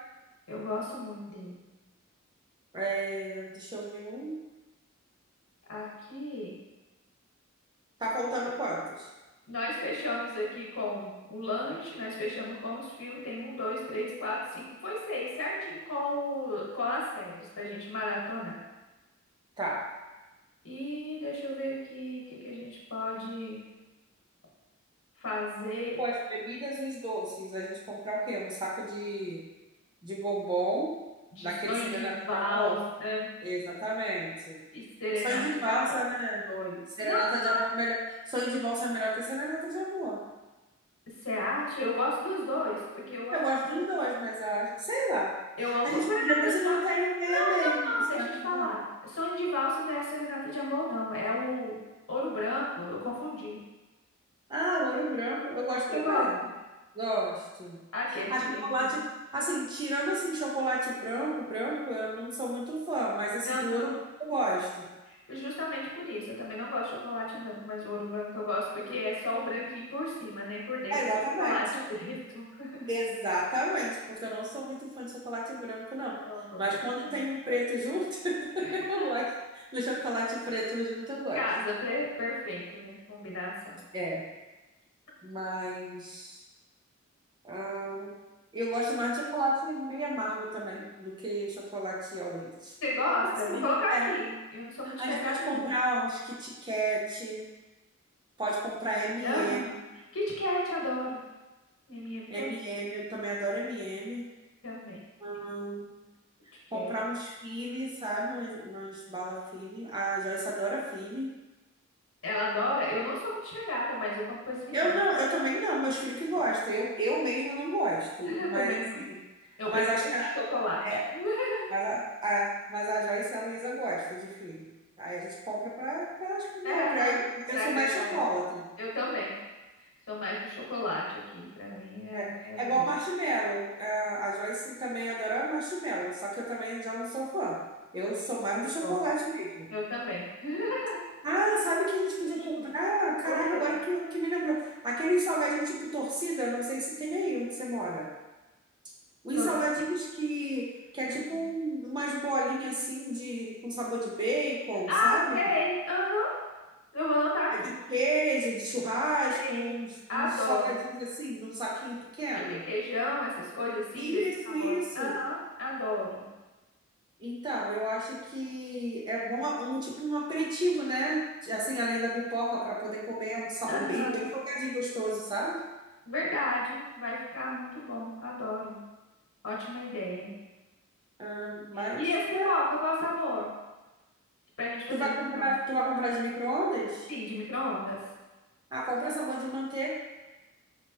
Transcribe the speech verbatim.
Eu gosto muito dele. É, deixa eu ver um. Aqui. Tá contando quantos? Nós fechamos aqui com o lanche, nós fechamos com os fios, tem um, dois, três, quatro, cinco, foi seis, certinho com, com as séries, pra gente maratonar. Tá. E deixa eu ver aqui o que, que a gente pode fazer. Com as bebidas e os doces, a gente comprar o quê? Um saco de, de bombom, de daquele de valsa, né? Exatamente. E sonho de valsa, né? Serenata de amor melhor. Sonho de valsa é melhor que serenata de amor. Você acha? Eu gosto dos dois, porque eu, eu gosto dos dois, mas acho que sei lá. Eu amo. A gente podia não tem não, não, não, deixa eu te falar. Sonho de valsa não é a serenata de amor, não. É o ouro branco, eu confundi. Ah, ouro branco, eu gosto do branco. Gosto. Aquele. A chocolate, assim, tirando assim, chocolate branco, branco, eu não sou muito fã, mas esse não. ouro eu gosto. Justamente por isso, eu também não gosto de chocolate branco, mas o ouro branco eu gosto porque é só o branquinho por cima, nem por dentro. Exatamente. Exatamente, porque eu não sou muito fã de chocolate branco, não. Uhum. Mas quando tem um preto junto, eu gosto de chocolate preto junto, eu gosto. Casa perfeito, né? Combinação. É. Mas. Hum, eu gosto mais de chocolate meio amargo também do que chocolate ao leite. Você gosta? Vou colocar aqui. Eu não sou muito. A gente pode comprar uns Kit Kat, pode comprar M e M. Kit Kat, adoro. M e M. M e M, eu também adoro M e M. Também. Hum, comprar uns Fili, sabe? Umas balas Fili. A Joyce adora Fili. Ela adora? Eu não sou muito chegada, mas eu compro assim. Eu não, eu também não, meus filhos que gostam. Eu, eu mesmo não gosto. Mas, eu mas acho que é chocolate. É, mas, a, a, mas a Joyce e a Luísa gostam de filho. Aí a gente compra pra, pra elas comerem. É, eu sou mais chocolate. Eu também. Sou mais de chocolate aqui, pra mim. É, é, é igual marshmallow. A Joyce também adora marshmallow, só que eu também já não sou fã. Eu sou mais do chocolate mesmo. Eu também. Ah, sabe o que a gente podia comprar? Caralho, agora que, que me lembrou. Aquele salgadinho tipo torcida, não sei se tem aí onde você mora. Os hum. salgadinhos que, que é tipo umas bolinhas assim de, com sabor de bacon, ah, sabe? Ah, ok. Aham. Uhum. Eu vou anotar. É de queijo, de churrasco, uns, uns salgadinhos assim, num saquinho pequeno. De queijão, essas coisas assim. Isso, isso. Aham, adoro. Então, eu acho que é bom um tipo um aperitivo, né? Assim, além da pipoca, para poder comer um salgadinho bem focadinho gostoso, sabe? Verdade, vai ficar muito bom, adoro. Ótima ideia. Ah, mas... E esse pipoca, qual é o sabor? Tu vai comprar, tu vai comprar de micro-ondas? Sim, de micro-ondas. Ah, compra sabor de manteiga.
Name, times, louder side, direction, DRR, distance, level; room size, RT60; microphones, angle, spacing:
voice 1, 0.5-1.6 5.7-6.6 9.5-18.6 20.6-23.6 25.2-26.0 31.3-33.3 34.7-36.0 36.5-37.6 41.2-44.0 45.6-46.8 47.3-51.8 52.1-53.6 55.9-56.5 57.9-58.9 63.4-64.0 65.1-71.1 71.4-72.9 76.2-76.6 77.0-77.1 78.6-79.1 81.3-83.8 92.8-95.6 99.2-99.7 100.1-101.2 101.9-102.6 104.6-105.0 105.3-105.4 106.7-107.0 112.2-114.9 116.3-116.5 118.2-119.1 119.6-120.8 121.1-121.7 126.6-127.2 127.5-128.2 128.8-129.3 130.1-132.9 138.6-139.0 139.7-141.0 142.5-142.6 143.2-143.6 149.3-149.7 151.1-151.2 154.9-156.3 156.9-157.7 159.3-159.7 160.1-160.7 162.3-166.2 173.7-174.3 176.0-178.8 179.4-180.3 181.7-183.5 184.6-185.5 187.1-188.0, left 1 dB, 90° left, -3 dB, 1.3 m, -33 dB
voice 2, 2.7-4.4 8.0-9.1 19.6-19.8 25.7-29.4 30.0-30.9 31.4-32.8 33.4-34.6 35.2-36.4 37.0-40.2 43.3-45.3 45.7-48.8 54.5-56.4 56.9-57.8 58.1-58.4 58.7-59.0 59.3-63.9 64.2-64.9 70.9-71.8 72.9-76.2 76.6-79.3 79.5-81.4 83.9-84.2 85.2-86.4 87.4-88.1 88.5-92.7 93.2-93.6 93.9-94.1 94.8-97.5 98.4-99.7 102.3-104.2 105.2-105.9 106.7-111.3 114.7-119.2 119.6-120.3 120.8-121.0 121.7-124.7 125.0-128.7 132.1-137.6 137.9-139.7 141.2-148.1 149.2-155.4 157.9-162.6 164.0-165.1 167.2-175.6 181.2-182.0 182.3-182.5 184.9-187.1 188.7-189.9, right 1 dB, 20° right, -4 dB, 0.7 m, -32 dB
5.0 x 3.0 x 2.9 m, 1.1 s
head